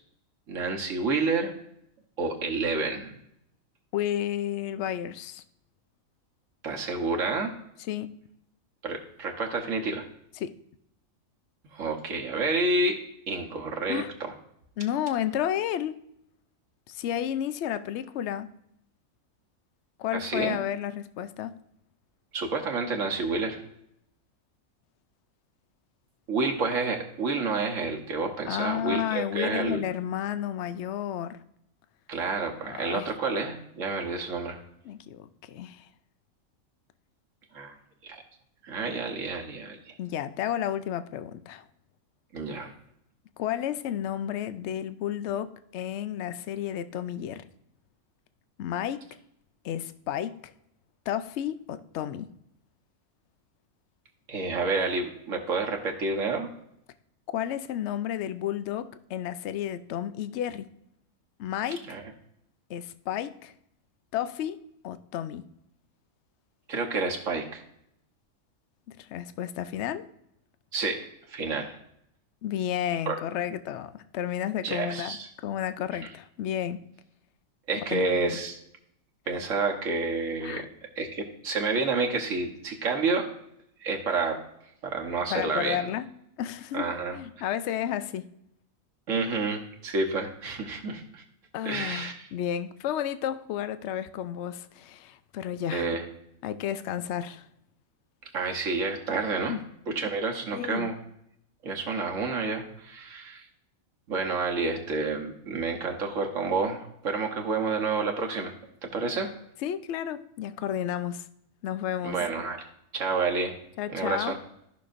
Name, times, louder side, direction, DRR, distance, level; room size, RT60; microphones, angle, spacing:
voice 1, 0.5-1.5 2.2-3.1 6.6-7.6 8.8-10.1 11.7-13.0 13.3-14.3 20.1-20.6 22.3-23.6 26.3-29.8 32.1-34.6 37.5-37.7 38.0-38.2 38.6-39.8 42.3-42.7 54.3-56.5 61.9-62.0 66.7-67.6 70.7-71.0 71.3-71.8 73.1-73.2 74.6-75.3 77.7-78.6 79.3-80.7 81.0-83.3 83.8-84.4 84.8-85.9 86.7-87.2 89.1-91.2 91.6-92.3 95.7-96.0 98.3-99.6 99.9-101.0 101.6-103.4 104.1-108.5 108.8-109.3 112.0-112.6 112.9-113.6 113.9-114.4, right 3 dB, 65° right, 2 dB, 1.4 m, -29 dB
voice 2, 3.9-5.4 7.9-8.1 10.3-10.5 13.9-14.1 14.8-16.0 16.9-18.5 20.0-21.5 28.5-31.4 32.7-33.1 34.8-35.9 40.0-41.6 43.4-47.4 48.6-49.0 49.6-50.4 51.1-52.3 57.3-60.7 61.4-62.0 62.7-63.5 64.1-65.4 68.9-70.0 72.4-75.2 75.4-76.8 77.7-78.4 80.4-80.7 85.3-86.1 86.4-88.3 91.5-95.9 96.4-97.5 99.5-99.6 100.5-100.9 109.6-111.3 111.6-112.2 113.8-114.4, left 10 dB, 65° left, 12 dB, 0.8 m, -32 dB
13.5 x 5.9 x 2.5 m, 0.76 s
omnidirectional pair, 1.5 m